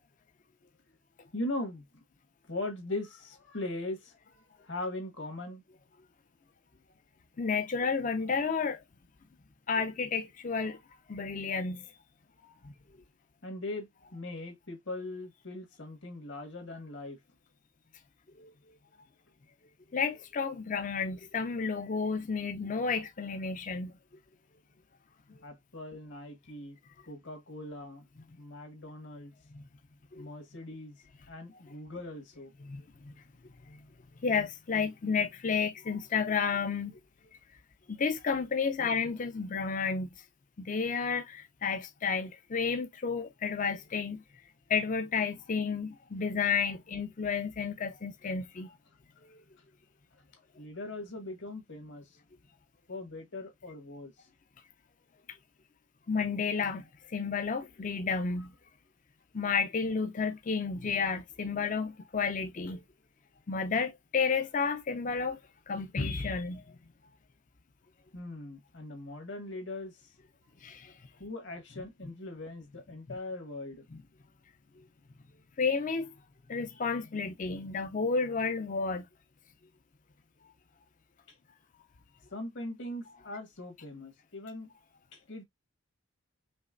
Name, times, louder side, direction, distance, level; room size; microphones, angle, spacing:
voice 1, 1.3-1.8 2.5-4.1 4.6-5.6 13.4-17.2 25.4-26.8 27.0-28.1 28.4-29.3 30.2-31.0 31.3-32.5 38.8-38.9 50.6-52.1 52.9-54.1 68.1-69.9 71.2-73.8 82.3-84.7 85.1-85.5, left 2 dB, 55° left, 1.6 m, -40 dB
voice 2, 7.4-8.8 9.7-10.8 11.1-11.9 12.4-12.7 18.4-18.5 19.9-23.9 29.5-29.6 30.1-30.3 32.6-33.1 34.2-37.0 37.9-40.2 40.6-44.2 44.7-48.7 55.3-55.4 56.1-58.5 59.3-62.8 63.5-65.4 65.7-66.6 70.6-71.0 73.9-74.0 75.6-76.1 76.5-79.1, left 5 dB, 35° left, 0.5 m, -31 dB
5.3 x 3.2 x 2.4 m
head